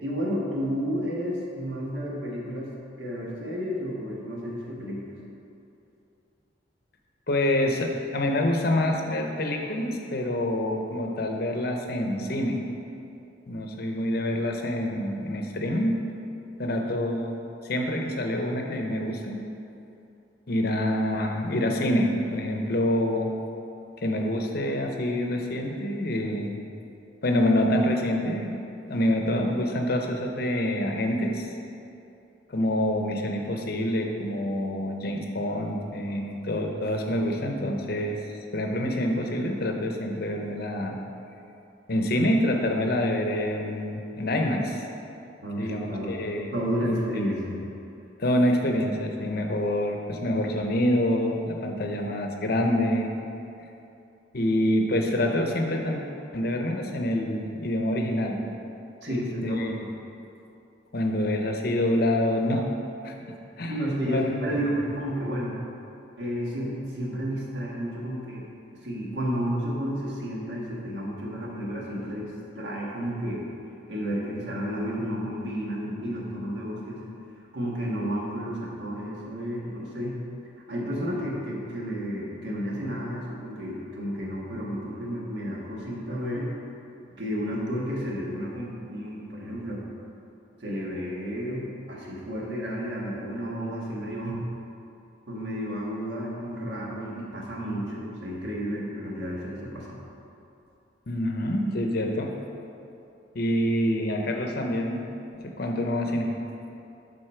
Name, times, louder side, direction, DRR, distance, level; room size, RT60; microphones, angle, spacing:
voice 1, 0.0-2.7 3.0-5.1 36.1-36.2 36.5-36.7 45.4-46.1 46.5-47.6 59.0-59.9 63.7-65.6 66.2-68.5 68.8-73.4 73.9-77.1 77.5-80.2 80.7-86.5 87.2-89.8 90.6-94.4 95.3-100.0, equal, 65° right, -4 dB, 1.5 m, -31 dB
voice 2, 7.3-12.6 13.5-16.0 16.6-17.4 17.7-19.4 20.5-23.3 24.0-26.6 27.2-28.5 28.9-31.5 32.5-38.2 38.5-41.0 41.9-44.8 45.6-46.5 46.8-47.0 48.2-53.1 54.3-56.0 56.3-58.4 59.1-59.7 60.9-62.6 63.0-63.1 63.6-64.2 64.5-64.6 101.1-102.3 103.3-105.0 105.4-106.3, left 1 dB, 50° left, 2 dB, 0.7 m, -26 dB
11.5 x 4.1 x 4.4 m, 2.8 s
head